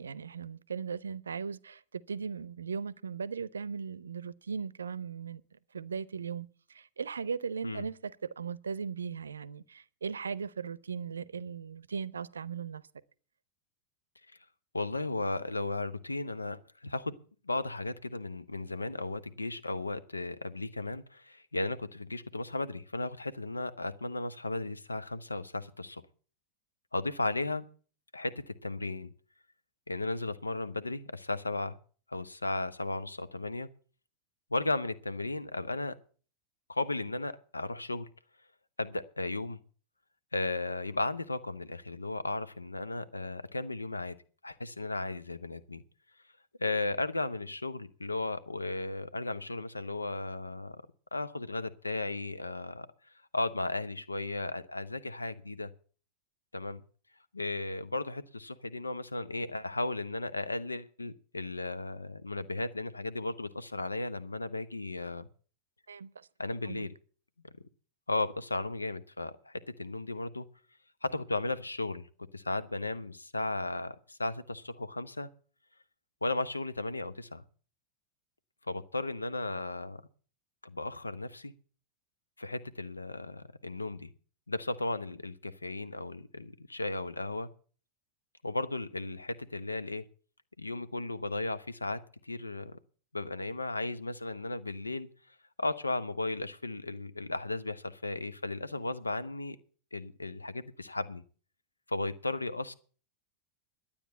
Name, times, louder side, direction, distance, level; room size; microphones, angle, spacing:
voice 1, 0.0-5.4 5.7-12.8 65.9-66.1 66.7-66.9, right 6 dB, 70° right, 0.6 m, -38 dB
voice 2, 14.7-17.2 17.4-26.0 26.9-27.6 28.1-29.1 29.9-31.8 32.1-33.7 34.5-36.0 36.7-38.1 38.8-39.6 40.3-44.2 44.4-45.8 46.6-50.8 51.1-52.9 53.3-55.7 56.5-56.8 57.3-65.3 66.4-66.9 68.1-70.5 71.0-72.1 72.3-75.3 76.2-77.4 78.7-80.0 80.6-81.5 82.4-84.1 84.5-87.5 88.4-90.0 90.6-92.8 93.1-95.1 95.6-99.6 99.9-101.2 101.9-102.7, left 2 dB, 80° left, 0.8 m, -35 dB
12.0 x 8.8 x 8.0 m
figure-of-eight pair, 90°, 0 cm